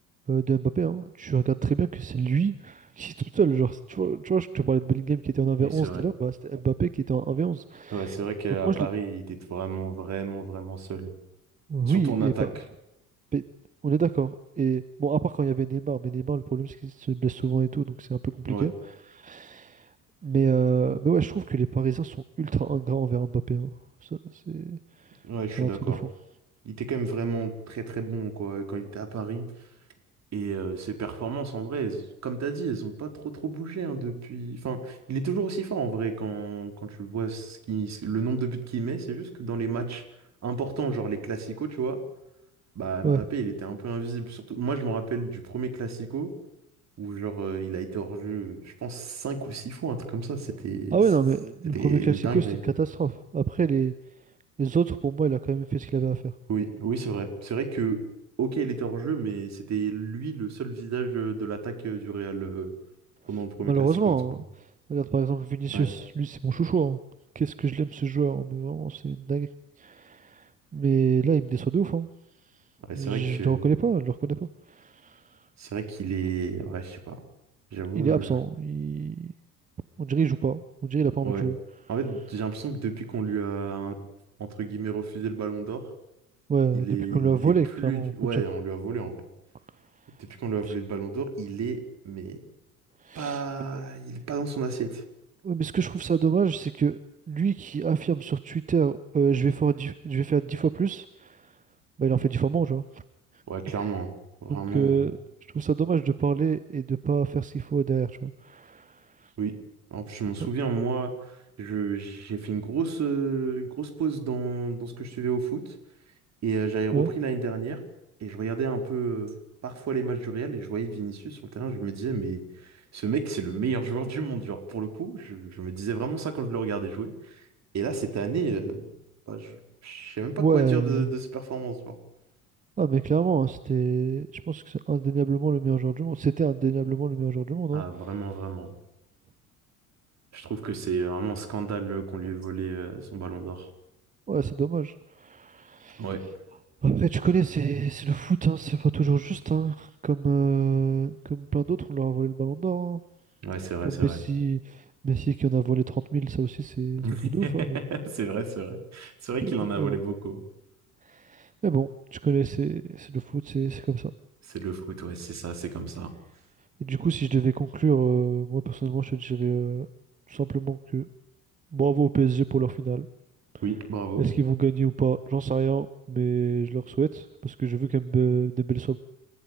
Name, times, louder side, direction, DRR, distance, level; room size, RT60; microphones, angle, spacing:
voice 1, 0.3-8.1 8.6-8.9 11.7-12.5 13.3-13.4 13.8-18.7 19.1-19.9 20.2-23.7 24.0-25.2 25.6-26.0 43.0-43.3 50.9-53.9 54.6-56.3 63.7-64.4 64.9-67.0 67.3-69.5 69.8-72.1 72.9-75.2 77.9-79.3 80.0-81.6 86.5-88.4 90.7-90.8 93.0-93.4 93.7-93.8 95.4-97.0 97.3-101.5 102.0-103.0 104.5-105.2 105.5-109.3 116.9-117.1 130.4-131.1 132.8-137.8 144.3-146.1 146.8-153.0 153.8-157.8 159.4-160.0 161.0-164.1 166.8-169.9 170.3-171.1 171.7-173.1 174.2-179.0, right 6 dB, 20° right, 15 dB, 0.8 m, -26 dB
voice 2, 5.6-6.0 7.9-11.1 11.9-12.6 18.5-18.7 25.2-26.0 26.6-29.4 30.3-40.0 40.4-42.0 42.7-46.3 47.0-51.0 51.7-52.6 56.5-58.0 58.4-62.7 63.3-64.1 65.7-65.9 72.9-73.7 75.6-77.2 77.7-78.3 81.2-81.4 81.9-84.0 84.4-85.8 86.7-89.2 90.2-92.4 93.1-95.0 103.5-104.1 104.4-105.0 109.4-109.5 109.9-115.7 116.4-117.8 118.2-127.5 127.7-128.9 129.3-132.0 137.7-138.7 140.3-143.7 146.0-146.2 153.4-154.2 157.0-160.4 164.5-166.1 173.6-174.2, right 5 dB, 35° right, 5 dB, 4.6 m, -31 dB
29.5 x 14.5 x 9.3 m, 0.86 s
figure-of-eight pair, 60°, 44 cm